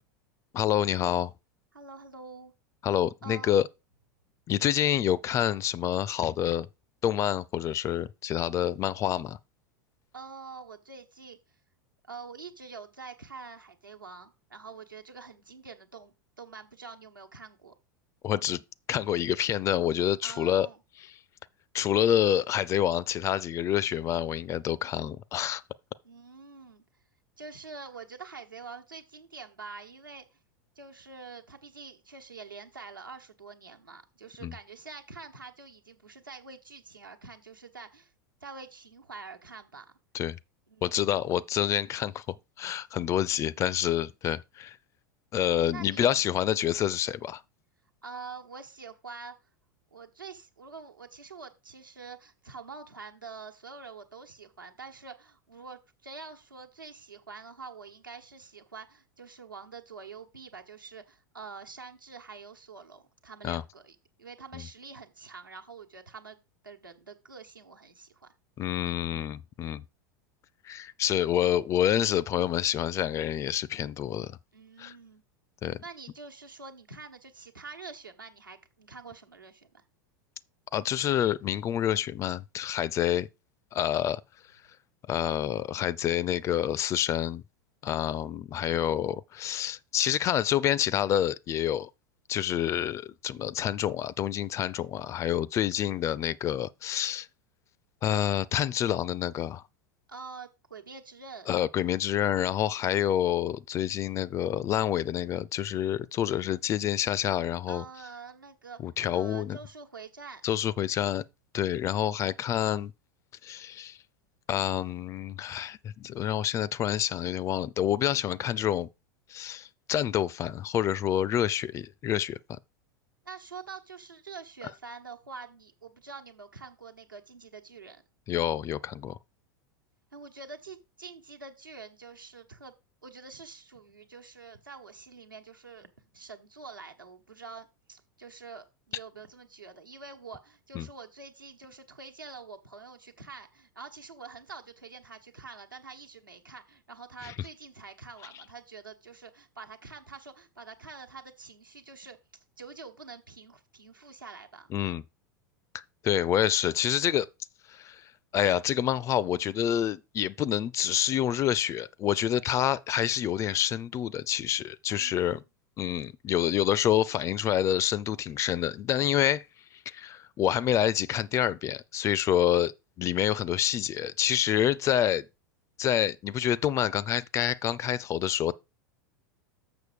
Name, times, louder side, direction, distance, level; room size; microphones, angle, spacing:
voice 1, 0.5-1.3 2.8-3.7 4.5-6.7 7.0-9.4 18.2-18.6 18.9-20.7 21.7-25.6 34.4-34.5 40.1-40.4 40.8-44.8 45.3-47.4 63.4-63.6 64.5-64.6 68.6-69.8 70.6-74.4 74.8-74.9 75.6-75.8 80.7-83.3 83.7-84.2 85.1-87.4 87.8-91.9 92.3-97.3 98.0-99.6 101.5-107.8 108.8-109.6 110.4-111.2 111.5-112.9 113.4-114.0 114.5-118.9 119.3-122.6 128.3-129.2 140.7-140.9 147.2-147.3 154.7-155.0 155.7-157.3 157.7-158.0 158.3-165.4 165.8-169.4 169.9-172.7 173.0-175.3 175.8-178.5, left 11 dB, 30° left, 0.4 m, -27 dB
voice 2, 1.7-2.5 3.2-3.6 10.1-11.6 12.1-17.7 20.2-20.8 26.0-26.8 27.4-30.4 30.8-38.1 38.4-39.9 40.7-41.0 43.3-43.4 45.7-46.2 48.0-49.3 49.9-68.3 74.5-75.2 75.8-79.8 100.1-101.5 107.7-110.4 111.8-112.1 123.2-128.0 130.1-132.7 133.0-154.7 164.9-165.3, right 4 dB, 85° right, 1.2 m, -46 dB
7.0 x 6.1 x 5.0 m
figure-of-eight pair, 85°, 11 cm